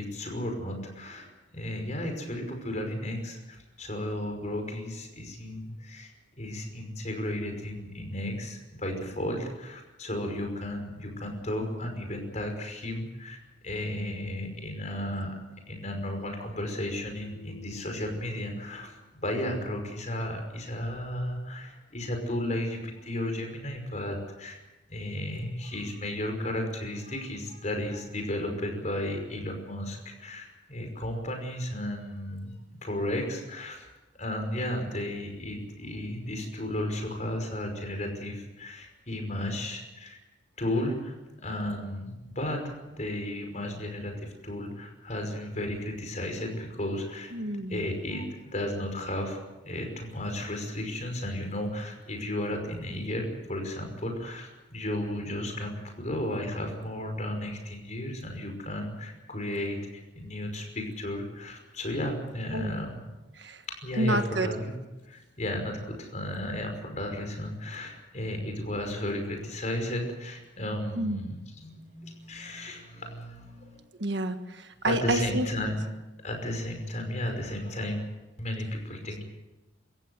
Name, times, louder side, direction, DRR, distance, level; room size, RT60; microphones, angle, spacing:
voice 1, 0.0-6.1 6.4-13.4 13.6-24.6 24.9-32.5 32.8-33.9 34.2-40.2 40.6-47.3 47.7-63.0 63.7-64.7 65.1-73.8 74.8-75.8 76.2-78.0 78.4-79.2, left 1 dB, 40° left, 4 dB, 5.5 m, -34 dB
voice 2, 47.3-47.8 62.5-62.7 63.4-63.6 64.0-64.5 71.0-71.2 74.0-75.4, right 1 dB, 60° right, 8 dB, 1.6 m, -29 dB
27.0 x 15.0 x 7.9 m, 1.1 s
head